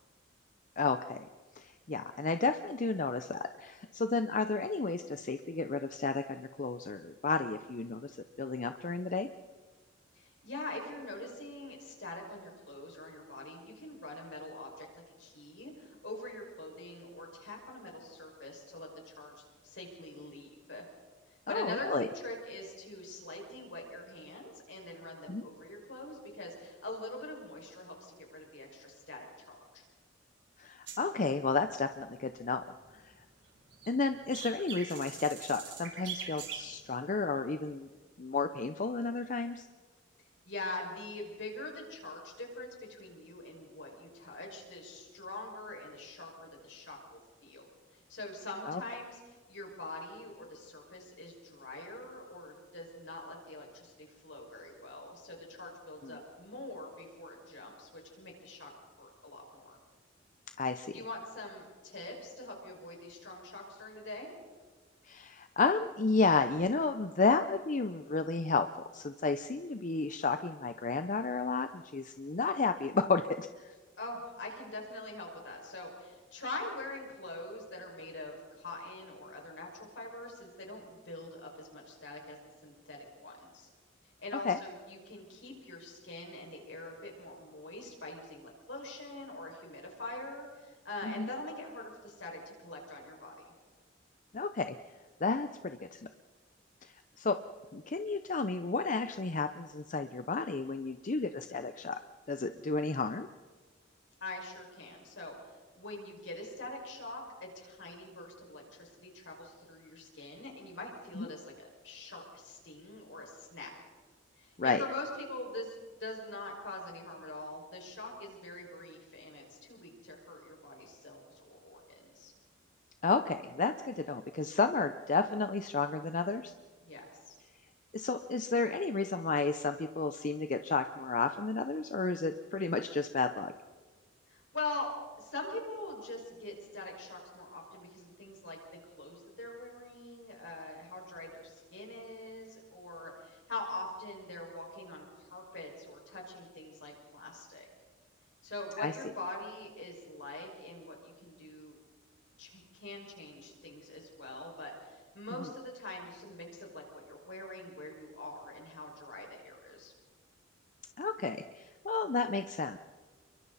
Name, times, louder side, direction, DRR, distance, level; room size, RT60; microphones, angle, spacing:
voice 1, 0.8-1.3 1.6-9.3 21.5-22.1 25.3-25.4 30.6-32.6 32.9-33.1 33.9-37.9 38.2-39.7 48.7-48.8 56.0-56.2 60.6-60.9 65.0-68.7 68.9-73.7 84.4-84.6 91.0-91.3 94.3-94.7 95.2-96.1 96.8-97.4 97.7-102.0 102.3-103.3 111.2-111.3 114.6-114.8 123.0-126.5 127.9-133.5 148.8-148.9 161.0-162.8, left 4 dB, 45° left, 9 dB, 0.7 m, -32 dB
voice 2, 10.1-14.9 15.2-20.8 21.5-29.8 40.2-47.7 47.9-49.2 49.5-58.7 59.0-59.8 60.9-64.3 74.0-82.4 82.6-83.7 84.2-93.4 104.2-107.2 107.5-113.7 114.4-115.7 116.0-122.3 126.8-127.4 134.3-134.9 135.2-138.6 138.8-147.7 148.4-151.8 152.4-159.9, left 2 dB, 70° left, 0 dB, 5.8 m, -44 dB
sound 1, 30.9-33.1 33.4-37.1 37.7-37.9, right 6 dB, 70° right, 3.7 m, -44 dB
30.0 x 23.0 x 4.2 m, 1.4 s
head